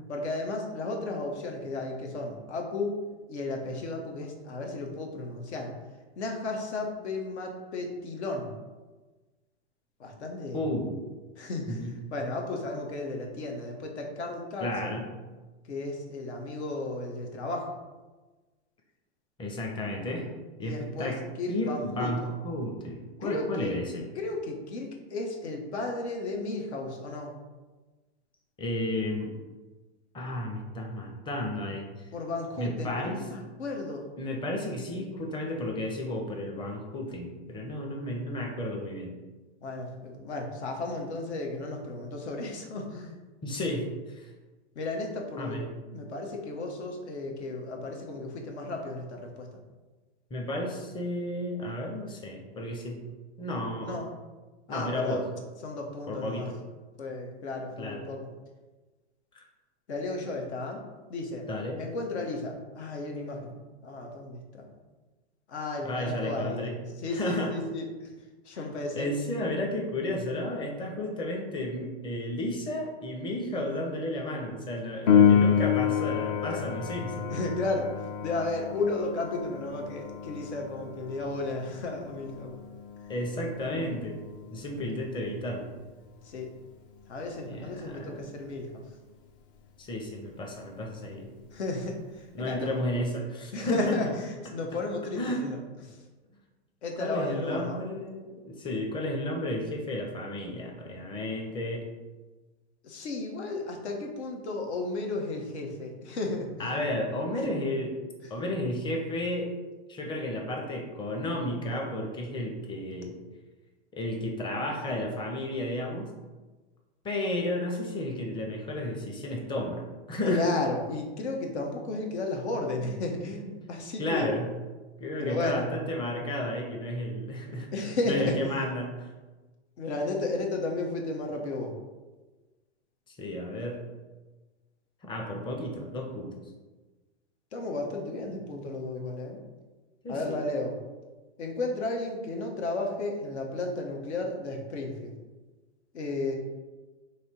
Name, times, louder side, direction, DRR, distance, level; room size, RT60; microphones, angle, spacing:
voice 1, 0.1-3.0 3.3-5.7 6.2-8.5 10.0-10.6 11.4-15.0 15.6-17.7 20.6-22.3 23.2-23.7 24.2-27.3 32.1-34.1 39.6-43.2 44.7-45.6 45.9-49.5 53.8-54.1 54.7-55.2 55.6-56.5 57.0-58.3 59.9-60.8 61.1-61.5 61.8-63.5 63.8-64.7 65.5-68.1 68.4-69.2 76.5-76.6 77.3-77.9 78.2-82.6 86.2-86.5 87.1-88.8 91.5-92.8 93.5-95.6 95.8-96.0 96.8-97.8 102.8-106.8 108.2-108.3 113.0-113.2 120.3-124.3 125.1-125.7 127.7-128.6 129.8-131.7 137.5-139.4 140.1-140.7 141.4-145.1 145.9-146.4, left 2 dB, 80° left, 2 dB, 1.0 m, -33 dB
voice 2, 10.5-10.9 11.7-11.9 14.6-15.1 19.4-20.3 20.6-21.2 21.5-24.1 28.6-29.3 30.1-32.1 32.6-33.2 34.2-39.1 43.4-44.3 45.4-45.7 50.3-53.0 53.4-54.0 54.7-55.2 56.1-56.5 57.8-58.0 59.3-59.4 61.5-61.8 65.8-66.8 67.1-67.5 68.9-77.3 83.1-84.2 84.5-85.7 87.5-88.3 89.8-91.3 92.3-94.0 95.2-95.4 97.0-101.8 106.6-108.0 108.3-109.5 109.9-113.2 113.9-116.1 117.0-120.4 124.0-124.5 125.0-127.7 128.0-129.1 133.1-133.8 135.0-136.4 140.0-140.4, left 1 dB, 15° left, 1 dB, 0.6 m, -32 dB
Piano, 75.1-85.5 93.0-93.1, left 8 dB, 55° left, 0.7 m, -28 dB
3.3 x 2.7 x 4.2 m, 1.2 s
hypercardioid pair, 120°, 33 cm